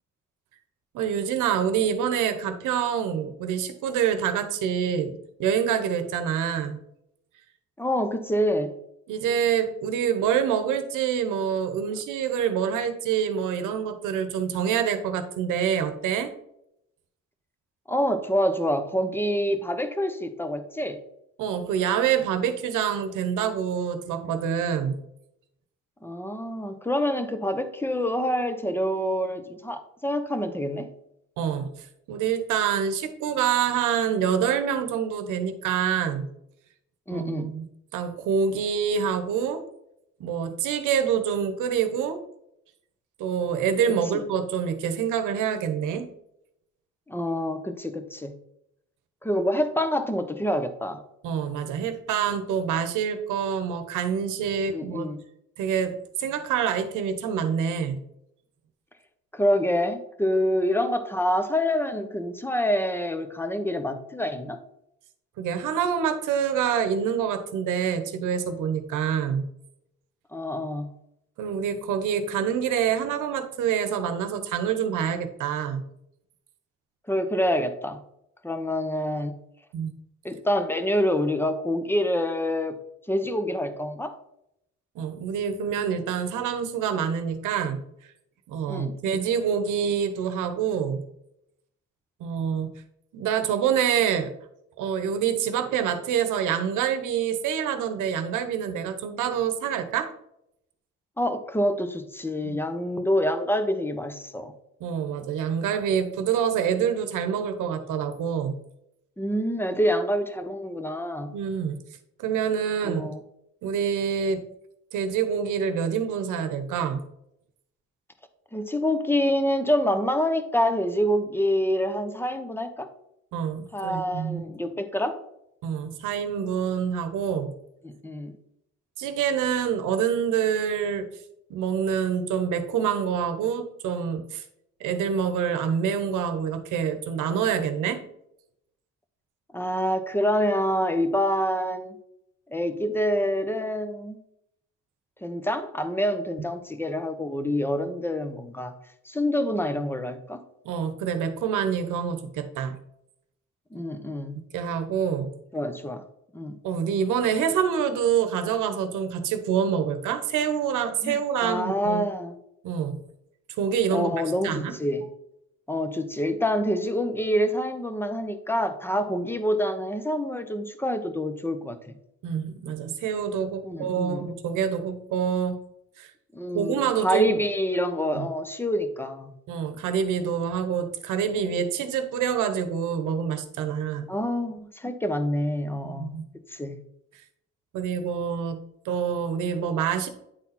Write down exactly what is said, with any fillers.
어, 유진아, 우리 이번에 가평 우리 식구들 다 같이 여행 가기로 했잖아. 어, 그치. 이제 우리 뭘 먹을지, 뭐 음식을 뭘 할지, 뭐 이런 것들을 좀 정해야 될 것 같은데, 어때? 어, 좋아, 좋아. 거기 바베큐 할 수 있다고 했지? 어, 그 야외 바베큐장 된다고 들었거든. 아, 그러면은 그 바베큐 할 재료를 좀 사, 생각하면 되겠네? 어, 우리 일단 식구가 한 여덟 명 정도 되니까, 응, 어, 응. 일단 고기하고, 뭐 찌개도 좀 끓이고, 또 애들 먹을 그치. 거 좀 이렇게 생각을 해야겠네. 어, 그치, 그치. 그리고 뭐 햇반 같은 것도 필요하겠다. 어, 맞아. 햇반, 또 마실 거, 뭐 간식, 응, 뭐 응. 되게 생각할 아이템이 참 많네. 그러게. 그, 이런 거 다 사려면 근처에 우리 가는 길에 마트가 있나? 그게 하나로마트가 있는 것 같은데, 지도에서 보니까. 어, 어. 그럼 우리 거기 가는 길에 하나로마트에서 만나서 장을 좀 봐야겠다. 그래, 그래야겠다. 그러면은, 음. 일단 메뉴를 우리가 고기를, 돼지고기를 할 건가? 어, 우리 그러면 일단 사람 수가 많으니까, 어, 응. 돼지고기도 하고, 어, 나 저번에, 어, 우리 집 앞에 마트에서 양갈비 세일하던데 양갈비는 내가 좀 따로 사갈까? 어, 그것도 좋지. 양도, 양갈비 되게 맛있어. 어, 맞아. 양갈비 부드러워서 애들도 잘 먹을 것 같더라고. 음, 애들이 양갈비 잘 먹는구나. 음, 그러면은, 어, 우리 돼지고기를 몇 인분 사야 될까? 돼지고기는 좀 만만하니까 돼지고기를 한 사 인분 할까? 어, 그래. 한 육백 그램? 어, 사 인분 하고, 음, 음. 찌개는 어른들 먹는 좀 매콤한 거하고, 좀 애들 먹을 안 매운 거하고 이렇게 좀 나눠야겠네? 아, 그러면 일반 애기들은 된장? 안 매운 된장찌개를 하고 우리 어른들은 뭔가 순두부나 이런 걸로 할까? 어, 그래, 매콤하니 그런 거 좋겠다. 응, 응. 이렇게 하고, 좋아, 좋아. 응. 어, 우리 이번에 해산물도 가져가서 좀 같이 구워 먹을까? 새우랑, 새우랑, 아, 어, 조개 이런 거 어, 맛있지 너무 않아? 좋지. 어, 좋지. 일단 돼지고기를 사 인분만 하니까 다 고기보다는 해산물 좀 추가해도 너 좋을 것 같아. 응, 맞아. 새우도 응, 굽고, 응. 조개도 굽고, 음, 고구마도 좀, 가리비 이런 거, 어, 쉬우니까. 어, 가리비도 하고, 가리비 위에 치즈 뿌려가지고 먹으면 맛있잖아. 아, 살 게 많네. 어, 어. 그치. 그리고 또 우리 뭐 마실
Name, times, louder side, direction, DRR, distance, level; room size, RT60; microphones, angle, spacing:
voice 1, 0.9-6.8 9.1-16.3 21.4-24.9 31.4-36.3 37.1-37.7 37.9-39.6 40.2-42.2 43.2-46.1 51.2-55.1 55.6-58.0 65.4-69.4 71.4-75.8 79.7-79.9 84.9-87.8 88.5-91.0 92.2-92.7 93.1-94.3 94.8-100.1 102.4-102.6 104.8-108.6 111.3-111.8 112.2-113.1 113.6-114.4 114.9-117.0 123.3-124.4 125.6-127.5 129.0-131.1 131.5-134.4 134.8-138.0 150.6-152.8 154.5-155.3 156.6-162.0 162.6-163.0 163.6-164.2 164.4-164.7 172.2-175.6 176.0-176.1 176.5-177.4 178.2-178.3 179.5-184.1 185.8-186.2 187.7-188.6 188.8-190.1, right 8 dB, 90° right, 8 dB, 1.0 m, -26 dB
voice 2, 7.8-8.7 17.9-21.0 26.0-30.9 37.1-37.5 47.1-48.4 49.2-51.0 54.7-55.2 59.3-64.6 70.3-70.9 77.1-78.0 78.4-79.4 80.2-82.8 83.1-84.2 88.7-89.0 101.2-104.5 109.2-111.3 112.8-113.2 118.5-122.9 123.7-125.2 127.8-128.3 139.5-142.0 142.5-144.2 145.2-148.7 149.0-150.4 153.7-154.4 155.5-156.0 156.3-156.6 161.0-162.4 163.9-165.1 165.7-171.9 173.6-174.3 176.3-179.3 184.1-186.2 186.5-186.8, equal, 5° left, 9 dB, 0.9 m, -26 dB
9.4 x 4.1 x 4.2 m, 0.78 s
cardioid pair, 90°, 30 cm